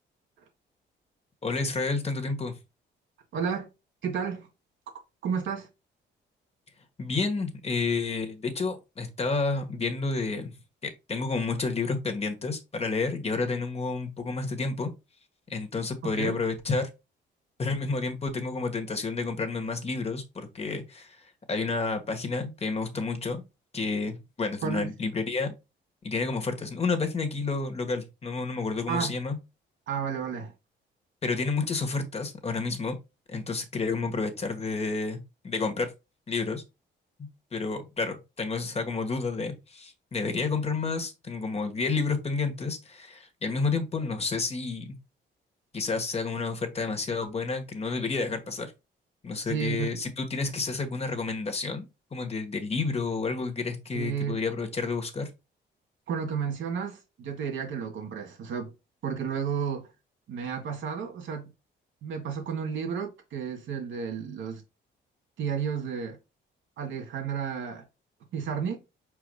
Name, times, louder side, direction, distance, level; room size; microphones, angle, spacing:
voice 1, 1.4-2.6 7.0-10.5 10.8-14.9 15.5-16.9 17.6-23.4 23.7-25.5 26.0-29.4 31.2-33.0 33.3-35.9 36.3-36.6 37.2-45.0 45.7-48.7 49.2-51.9 52.1-55.3, left 4 dB, 30° left, 1.3 m, -30 dB
voice 2, 3.3-3.7 4.0-4.5 5.2-5.7 16.0-16.4 24.6-24.9 28.9-29.2 29.9-30.5 49.3-49.9 53.9-54.4 56.1-58.7 59.0-59.9 60.3-61.5 62.0-64.6 65.4-66.2 66.8-67.8 68.3-68.8, right 7 dB, 75° right, 1.7 m, -32 dB
4.9 x 4.6 x 2.2 m
cardioid pair, 90°, 20 cm